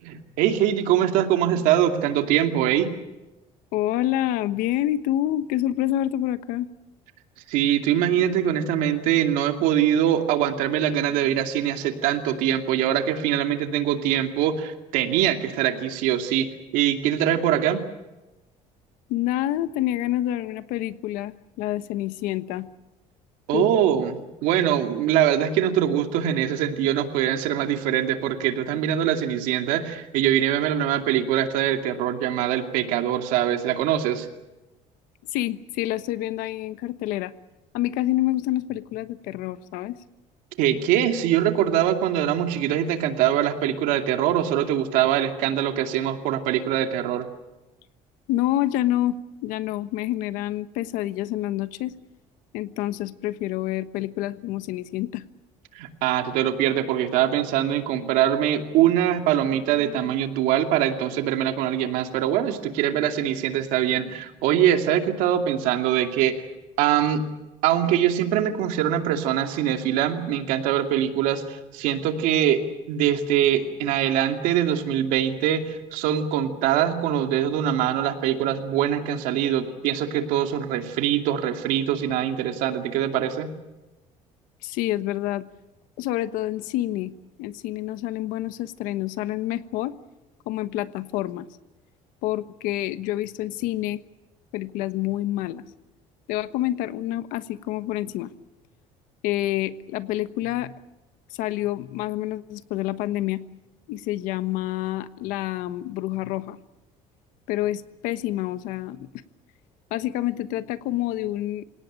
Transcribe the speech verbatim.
Hey Heidi, ¿cómo estás? ¿Cómo has estado? Tanto tiempo, ¿eh? Hola, bien, ¿y tú? Qué sorpresa verte por acá. Sí, tú imagínate que honestamente no he podido aguantarme las ganas de ir al cine hace tanto tiempo y ahora que finalmente tengo tiempo, tenía que estar aquí sí o sí. ¿Y qué te trae por acá? Nada, tenía ganas de ver una película, la de Cenicienta. ¿Tú? Oh, bueno, la verdad es que nuestros gustos en ese sentido no pueden ser más diferentes porque tú estás mirando La Cenicienta y yo vine a verme la nueva película esta de terror llamada El Pecador, ¿sabes? ¿La conoces? Sí, sí, la estoy viendo ahí en cartelera. A mí casi no me gustan las películas de terror, ¿sabes? ¿Qué, qué? Si yo recordaba cuando éramos chiquitos y te encantaban las películas de terror o solo te gustaba el escándalo que hacíamos por las películas de terror. No, ya no, ya no, me generan pesadillas en las noches, entonces prefiero ver películas como Cenicienta. Ah, tú te lo pierdes porque estaba pensando en comprarme una palomita de tamaño dual para entonces vermela con alguien más. Pero bueno, si tú quieres ver a Cenicienta está bien. Oye, ¿sabes qué he estado pensando? De que, am, aunque yo siempre me considero una persona cinéfila, me encanta ver películas, siento que desde en adelante de dos mil veinte son contadas con los dedos de una mano las películas buenas que han salido. Pienso que todos son refritos, refritos y nada interesante. ¿A ti qué te parece? Sí, es verdad, sobre todo en cine. En cine no salen buenos estrenos, salen mejor como en plataformas, porque yo he visto en cine películas muy malas. Te voy a comentar una así como por encima. Eh, la película salió más o menos después de la pandemia y se llama La Bruja Roja, pero es pésima, o sea, básicamente trata como de un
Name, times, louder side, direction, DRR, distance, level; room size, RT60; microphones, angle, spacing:
voice 1, 0.0-2.9 7.5-16.5 16.7-17.8 23.5-34.3 40.6-47.3 55.7-66.5 66.8-67.2 67.6-72.6 72.9-83.5, right 10 dB, 85° right, 6 dB, 2.5 m, -23 dB
voice 2, 3.7-6.7 19.1-22.7 23.5-23.7 35.3-37.3 37.7-40.0 48.3-51.9 52.5-55.2 84.6-85.4 86.0-87.1 87.4-89.9 90.5-91.5 92.2-94.0 94.5-95.6 96.3-98.3 99.2-100.8 101.3-103.4 103.9-106.6 107.5-109.1 109.9-111.6, left 14 dB, 90° left, 13 dB, 1.2 m, -27 dB
28.0 x 18.0 x 8.9 m, 1.1 s
cardioid pair, 175°, 14 cm